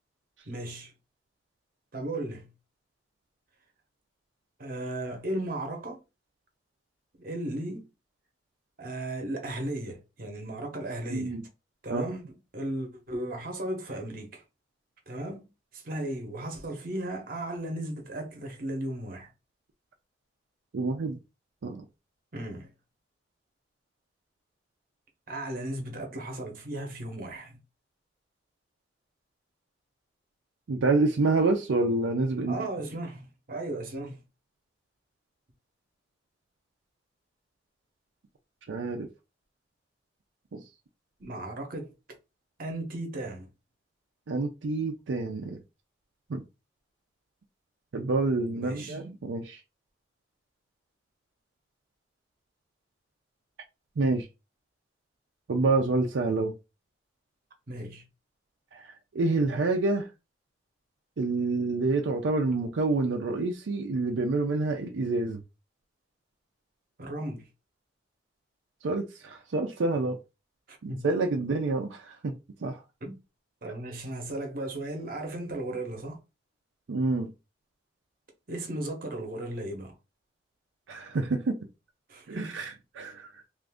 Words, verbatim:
ماشي. طب قول لي، آه ايه المعركة اللي آه الأهلية، يعني المعركة الأهلية، مم. اه تمام، اللي حصلت في أمريكا، تمام، اسمها ايه وحصل فيها أعلى نسبة قتل خلال يوم واحد؟ واحد. اه مم. أعلى نسبة قتل حصلت فيها في يوم واحد. انت عايز اسمها بس ولا نسبة؟ اه اسمها، أيوه اسمها. مش عارف بس. معركة أنتي تام. انتي تاني. اللي هو ماشي. المبدأ. ماشي. ماشي. طب بقى سؤال سهل أهو. ماشي. ايه الحاجة اللي هي تعتبر المكون الرئيسي اللي بيعملوا منها الإزاز؟ الرمل. سؤال سؤال سهل أهو. مسهل لك الدنيا أهو. صح. طيب ماشي، أنا هسألك بقى سؤال. عارف أنت الغوريلا صح؟ مم. اسم ذكر الغوريلا إيه بقى؟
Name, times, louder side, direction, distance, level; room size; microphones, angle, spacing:
voice 1, 0.5-0.9 1.9-2.5 4.6-6.0 7.2-7.9 8.8-11.4 11.8-14.4 15.1-19.3 22.3-22.7 25.3-27.6 32.5-34.2 41.2-41.9 42.6-43.5 48.5-49.0 57.7-58.0 67.0-67.5 70.7-71.1 73.0-73.2 73.6-76.2 78.5-79.9 82.1-82.6, right 1 dB, 50° right, 0.8 m, -36 dB
voice 2, 11.1-11.4 11.9-12.1 20.7-21.2 21.6-21.8 30.7-32.7 38.7-39.1 40.5-40.6 44.3-45.6 46.3-46.4 47.9-49.6 54.0-54.3 55.5-56.5 58.7-60.1 61.2-65.4 68.8-70.2 70.8-72.3 72.6-72.8 76.9-77.3 80.9-81.6 82.3-83.4, right 3 dB, 85° right, 0.5 m, -28 dB
2.5 x 2.4 x 3.5 m
head